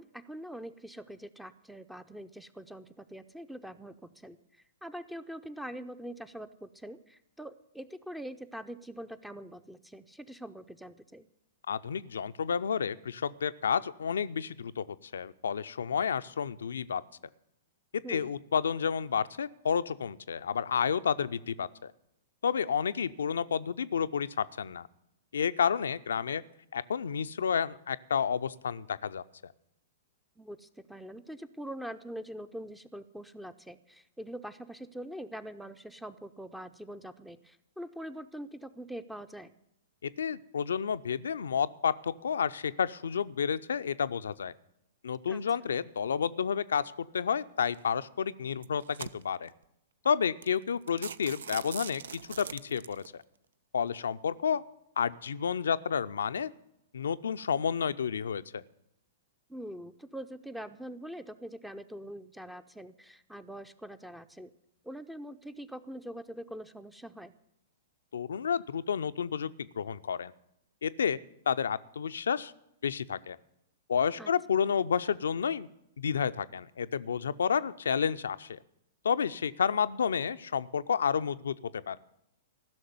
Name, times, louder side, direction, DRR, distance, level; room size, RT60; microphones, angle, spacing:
voice 1, 0.0-11.3 18.0-18.3 30.4-39.5 45.3-45.7 59.5-64.5 64.8-67.3 74.2-74.3, equal, 5° right, 11 dB, 0.6 m, -44 dB
voice 2, 11.7-17.0 17.9-21.9 22.4-24.9 25.3-26.4 26.7-29.2 40.0-44.5 45.0-49.5 50.0-53.2 53.7-54.6 55.0-56.5 56.9-58.6 68.1-70.3 70.8-71.2 71.5-72.5 72.8-73.4 73.9-75.7 76.0-78.6 79.0-82.0, left 7 dB, 70° left, 15 dB, 0.5 m, -30 dB
sound 1, 47.6-47.9 48.5-49.5 50.1-50.2 50.4-50.6 50.9-53.1, right 7 dB, 70° right, 0.5 m, -42 dB
15.0 x 6.5 x 9.4 m, 0.80 s
figure-of-eight pair, 110°, 0 cm